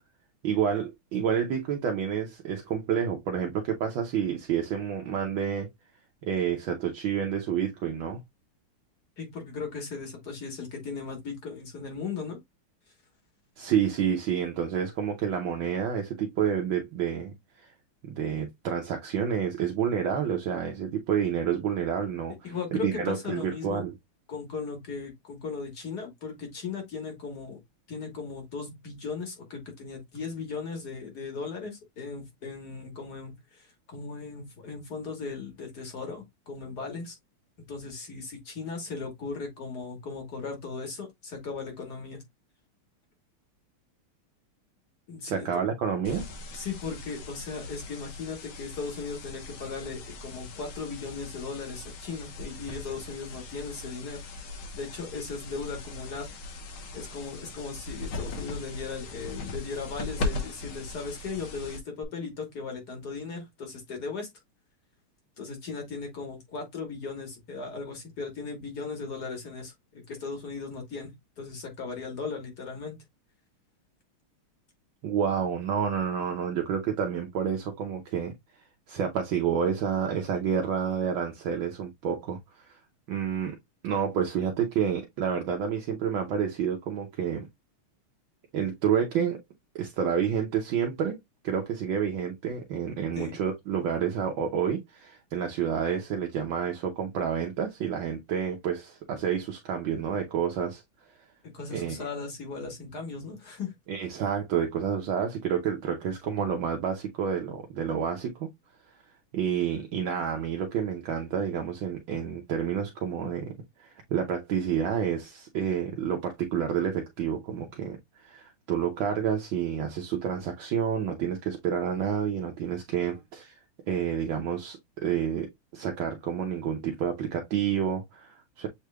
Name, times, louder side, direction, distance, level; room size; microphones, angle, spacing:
voice 1, 0.4-5.7 6.2-8.2 13.6-17.7 18.0-23.9 45.2-46.2 75.0-78.3 78.9-82.8 83.1-83.6 83.8-87.5 88.5-89.4 89.7-91.2 91.4-100.8 101.7-102.1 103.9-108.5 109.3-113.5 113.8-123.6 123.9-128.7, right 8 dB, 70° right, 1.4 m, -29 dB
voice 2, 9.2-12.4 22.4-23.8 24.3-27.6 27.9-37.2 37.7-42.2 45.1-45.6 46.5-54.3 54.7-56.3 56.9-64.3 65.4-73.0 93.2-93.4 101.4-103.7 123.1-123.2, left 4 dB, 50° left, 1.9 m, -37 dB
sound 1, 46.0-62.0, left 3 dB, 75° left, 1.9 m, -39 dB
7.4 x 3.2 x 2.2 m
omnidirectional pair, 2.4 m